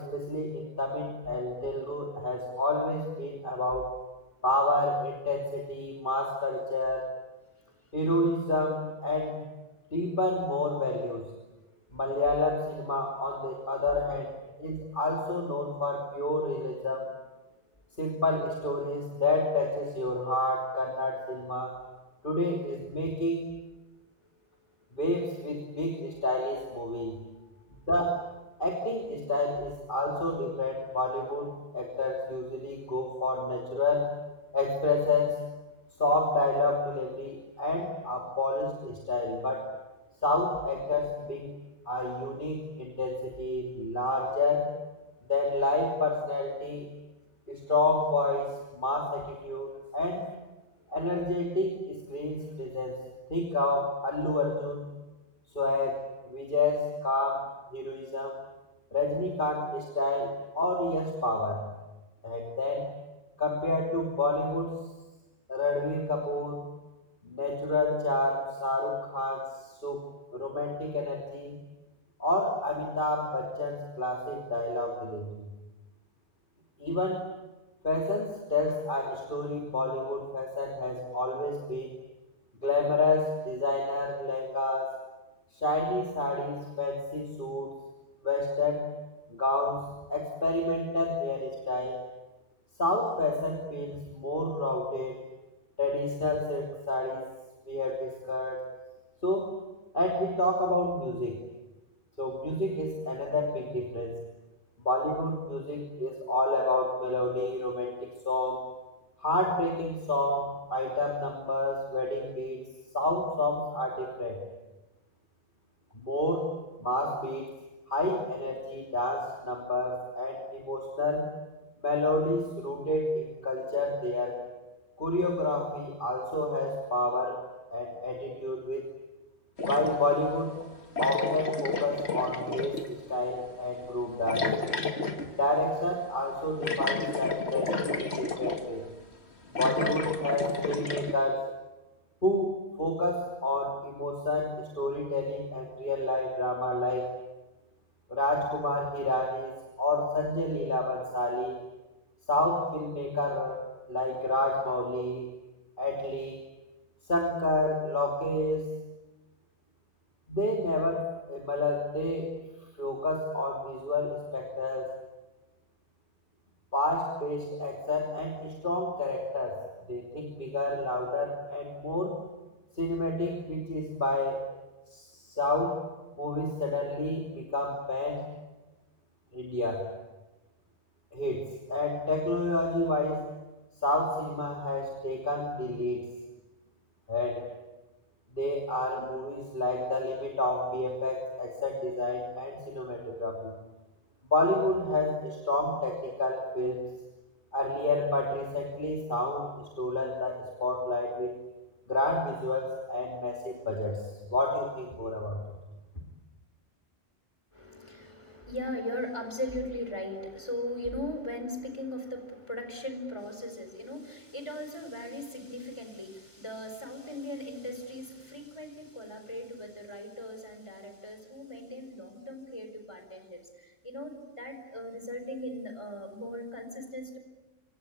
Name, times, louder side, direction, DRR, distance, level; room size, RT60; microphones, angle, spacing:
voice 1, 0.0-3.9 4.4-7.1 7.9-9.4 9.9-11.3 11.9-17.1 18.0-21.8 22.2-23.5 25.0-27.2 27.9-28.2 28.6-34.1 34.5-35.4 36.0-39.6 40.2-41.5 41.9-44.7 45.3-46.9 47.5-50.3 50.9-52.9 53.3-54.9 55.5-58.4 58.9-61.6 62.2-62.9 63.4-64.7 65.5-66.6 67.2-70.0 70.3-71.6 72.2-75.5 76.8-77.2 77.8-81.9 82.6-84.9 85.5-87.7 88.2-88.9 89.3-89.8 90.1-92.0 92.8-95.2 95.8-97.2 97.7-98.6 99.2-99.5 99.9-101.3 102.2-104.1 104.8-108.6 109.2-112.6 112.9-114.4 116.0-116.5 116.8-117.5 117.9-121.3 121.8-124.4 125.0-127.4 127.7-128.9 129.6-130.7 131.0-134.5 135.4-138.8 139.6-141.5 142.2-147.1 148.1-151.6 152.3-153.6 153.9-155.3 155.8-156.4 157.1-158.6 160.3-162.3 162.8-164.9 166.7-169.6 169.9-172.2 172.8-174.4 174.9-175.8 176.2-178.2 179.3-179.8 181.1-183.2 183.8-186.0 187.1-187.4 188.3-193.5 194.3-196.8 197.5-201.3 201.9-204.0 204.3-205.4, left 2 dB, 50° left, 1 dB, 3.3 m, -29 dB
sound 1, 129.6-130.2 131.0-132.9 134.3-135.3 136.6-138.7 139.5-141.1, left 3 dB, 85° left, 2.6 m, -31 dB
voice 2, 207.5-227.2, left 1 dB, 30° left, 6 dB, 4.8 m, -38 dB
26.5 x 26.5 x 8.6 m, 1.1 s
omnidirectional pair, 1.1 m